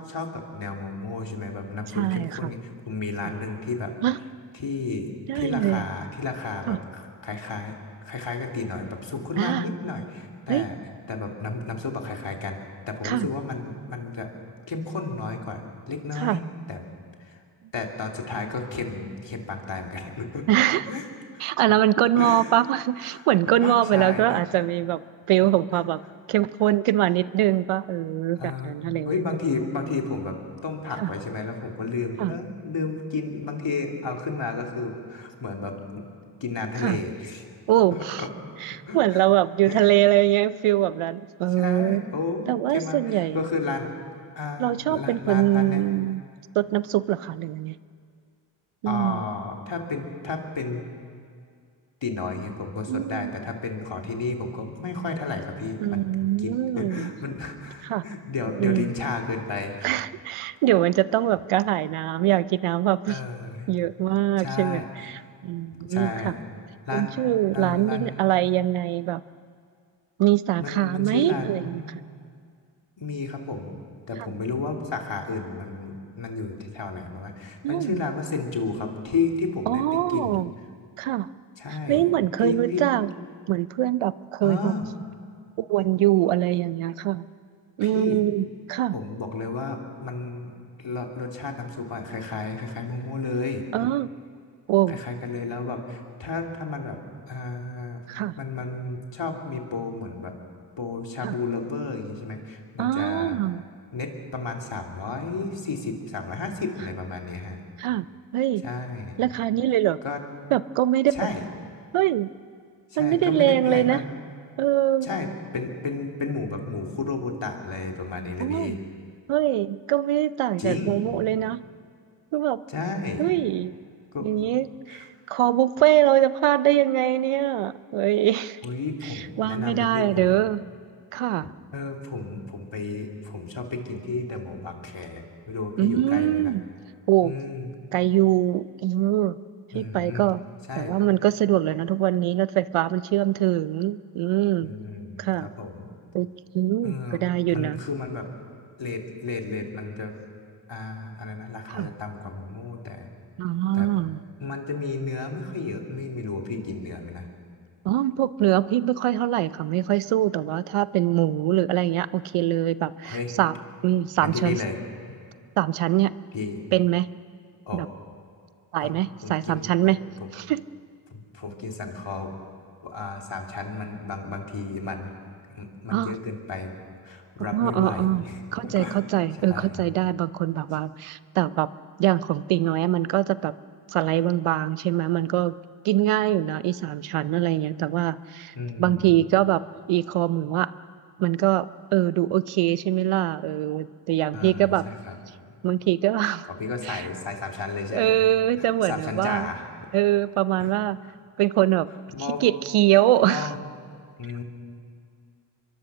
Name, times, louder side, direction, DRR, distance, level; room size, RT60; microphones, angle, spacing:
voice 1, 0.1-3.9 4.5-5.1 5.3-7.8 8.0-10.8 11.1-14.3 14.7-15.6 15.9-16.9 17.2-17.4 17.7-21.1 21.3-21.5 22.2-22.6 23.0-23.2 23.6-24.4 25.7-25.8 28.4-28.7 29.0-36.0 36.4-37.4 37.9-38.5 38.9-39.2 39.6-39.8 41.6-43.9 44.4-45.9 48.8-50.8 52.0-56.1 56.4-59.8 63.1-63.7 64.4-64.9 65.8-66.4 66.9-67.1 67.5-68.1 70.6-72.0 73.0-73.7 74.1-79.8 80.1-80.4 81.6-82.0 82.4-82.8 84.4-84.9 87.8-88.2 88.9-90.5 90.8-93.6 94.9-97.0 97.3-98.0 98.4-100.3 100.8-103.4 103.9-107.6 108.6-109.2 110.0-110.2 111.1-111.4 112.9-114.0 115.0-118.8 120.6-121.2 122.7-123.2 124.1-124.5 124.9-125.0 128.6-130.4 131.7-136.5 137.2-137.7 139.7-140.2 140.7-140.9 144.6-145.9 146.8-147.2 147.5-148.3 148.8-150.1 150.7-153.1 153.7-153.9 154.4-157.3 163.0-163.3 164.2-164.8 166.3-166.6 167.7-167.8 168.8-169.0 169.2-169.9 170.2-170.3 171.1-172.3 172.8-175.1 175.5-176.7 177.0-179.0 179.4-179.8 188.5-189.1 194.3-195.2 195.7-195.8 196.6-198.1 198.6-199.6 200.6-200.7 201.0-201.1 202.1-202.4 203.2-203.6 204.2-204.4, left 4 dB, 60° left, 2 dB, 3.1 m, -32 dB
voice 2, 1.9-2.5 3.2-3.3 4.0-4.2 5.3-5.9 6.7-6.8 9.4-9.6 10.5-10.7 13.0-13.3 16.2-16.4 20.5-20.8 21.4-25.0 25.3-26.0 26.3-29.2 31.0-31.1 32.2-32.3 36.8-37.0 37.7-38.2 38.6-42.0 42.5-43.4 44.6-46.2 46.6-47.8 48.8-49.2 52.9-53.3 55.8-57.1 57.8-58.0 58.6-58.9 59.8-63.2 63.7-66.3 66.9-69.2 70.2-71.8 77.6-78.0 79.7-80.5 81.0-81.3 81.9-83.1 83.5-84.7 85.6-87.3 87.8-89.0 93.7-94.1 94.7-94.9 98.1-98.3 101.2-101.4 102.8-103.6 107.8-108.1 108.3-108.6 109.2-110.0 110.5-111.1 111.9-112.3 113.0-114.0 114.6-115.1 118.4-118.8 119.3-121.6 122.3-122.6 123.2-123.7 124.2-128.6 129.0-130.6 131.1-131.5 135.8-136.6 137.1-137.3 137.9-139.4 139.7-140.4 140.8-144.7 145.2-145.5 146.1-146.3 146.5-147.8 151.7-151.9 153.4-154.2 157.8-163.5 163.8-164.6 165.6-166.2 166.7-167.1 167.7-167.9 168.7-170.0 170.3-170.6 175.9-176.2 177.5-178.2 178.5-181.7 182.0-183.5 183.9-185.6 185.8-189.6 189.9-190.7 191.2-194.8 195.6-196.5 196.8-197.0 197.9-199.5 199.9-201.0 201.4-201.9 202.4-203.5, right 14 dB, 85° right, 17 dB, 0.7 m, -23 dB
24.0 x 22.5 x 6.2 m, 2.2 s
supercardioid pair, 40°, 49 cm